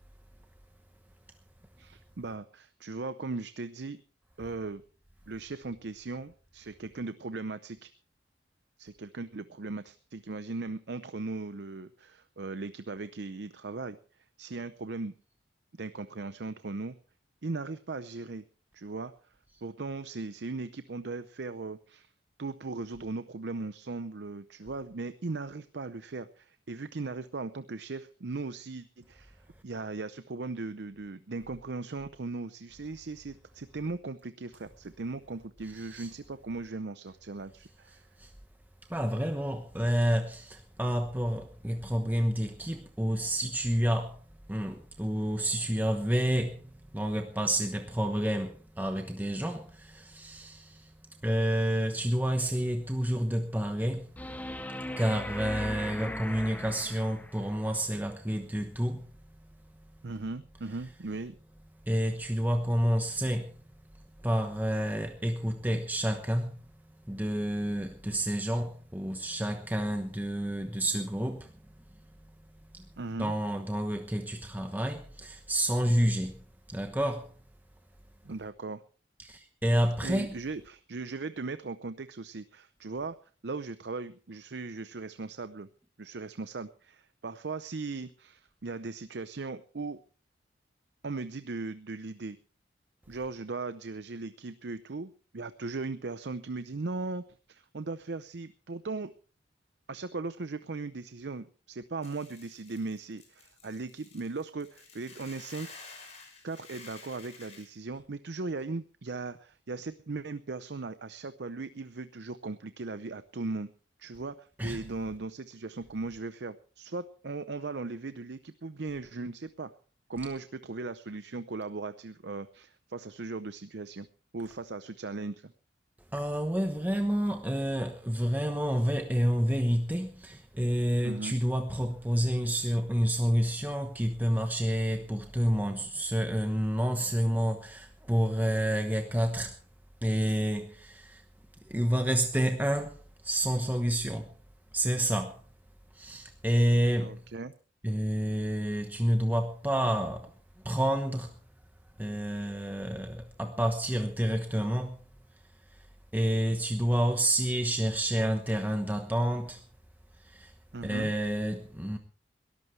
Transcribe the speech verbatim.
Bah, tu vois, comme je t'ai dit, euh, le chef en question, c'est quelqu'un de problématique. C'est quelqu'un de problématique. Imagine même entre nous, le, euh, l'équipe avec qui il travaille. S'il y a un problème d'incompréhension entre nous, il n'arrive pas à gérer, tu vois. Pourtant, c'est, c'est une équipe, on doit faire euh, tout pour résoudre nos problèmes ensemble, euh, tu vois, mais il n'arrive pas à le faire. Et vu qu'il n'arrive pas en tant que chef, nous aussi, il y a, il y a ce problème de, de- de- d'incompréhension entre nous aussi. C'est c'est- c'est- c'est tellement compliqué, frère. C'est tellement compliqué. Je, je ne sais pas comment je vais m'en sortir là-dessus. Pas vraiment. Euh, par rapport aux problèmes d'équipe, ou si tu as, hmm, ou si tu avais dans le passé des problèmes avec des gens, euh, tu dois essayer toujours de parler, car euh, la communication, pour moi, c'est la clé de tout. Mhm, mhm, oui. Et tu dois commencer par euh, écouter chacun de, de ces gens ou chacun de, de ce groupe Mhm. dans, dans lequel tu travailles sans juger. D'accord? D'accord. Et Et après, je vais, je, je vais te mettre en contexte aussi. Tu vois, là où je travaille, je suis, je suis responsable. Je suis responsable. Parfois, si il y a des situations où on me dit de, de l'aider, genre je dois diriger l'équipe tout et tout, il y a toujours une personne qui me dit non, on doit faire ci. Pourtant, à chaque fois, lorsque je vais prendre une décision, c'est pas à moi de décider, mais c'est à l'équipe. Mais lorsque peut-être on est cinq, quatre est d'accord avec la décision, mais toujours il y a une, il y a, il y a cette même personne à, à chaque fois, lui, il veut toujours compliquer la vie à tout le monde. Tu vois? Et dans, dans cette situation, comment je vais faire? Soit on, on va l'enlever de l'équipe ou bien je ne sais pas. Comment je peux trouver la solution collaborative euh, face à ce genre de situation ou face à ce challenge-là? ah ouais, vraiment, euh, vraiment, en, vé- et en vérité, euh, tu Mhm. dois proposer une, sur- une solution qui peut marcher pour tout le monde, Ce- euh, non seulement pour euh, les quatre. Et il va rester un sans solution. C'est ça. Et, Ok. et tu ne dois pas prendre euh, à partir directement. Et tu dois aussi chercher un terrain d'attente. Mhm. Et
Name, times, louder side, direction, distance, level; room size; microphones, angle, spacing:
voice 1, 1.8-4.0 4.4-4.8 5.3-7.9 8.8-14.0 14.4-15.1 15.8-17.0 17.4-18.5 18.7-19.1 19.6-22.1 22.4-38.1 60.0-61.4 73.0-73.3 78.2-78.8 80.0-83.2 83.4-85.7 86.0-90.0 91.0-92.4 93.1-99.1 99.9-106.0 106.4-113.7 114.0-119.7 120.1-124.1 124.3-125.5 131.0-131.3 147.0-147.5 160.7-161.1, right 3 dB, 70° right, 0.7 m, -38 dB
voice 2, 35.7-36.1 38.2-38.3 38.9-44.2 44.5-54.1 54.6-54.7 54.9-59.1 61.9-63.6 63.9-66.6 67.0-71.6 72.7-72.9 73.2-77.3 79.2-80.3 114.6-114.8 126.1-139.6 140.0-141.2 141.6-144.3 144.7-145.4 145.9-147.2 147.8-150.3 150.6-151.3 152.0-155.0 155.7-155.9 156.1-159.6 160.2-160.5 160.8-162.0, equal, 10° right, 1.0 m, -29 dB
sound 1, 54.2-57.5 60.2-60.3, left 1 dB, 10° left, 0.8 m, -38 dB
Hiss / Boiling, 102.0-107.7, left 4 dB, 35° left, 5.6 m, -51 dB
22.0 x 13.5 x 3.3 m
head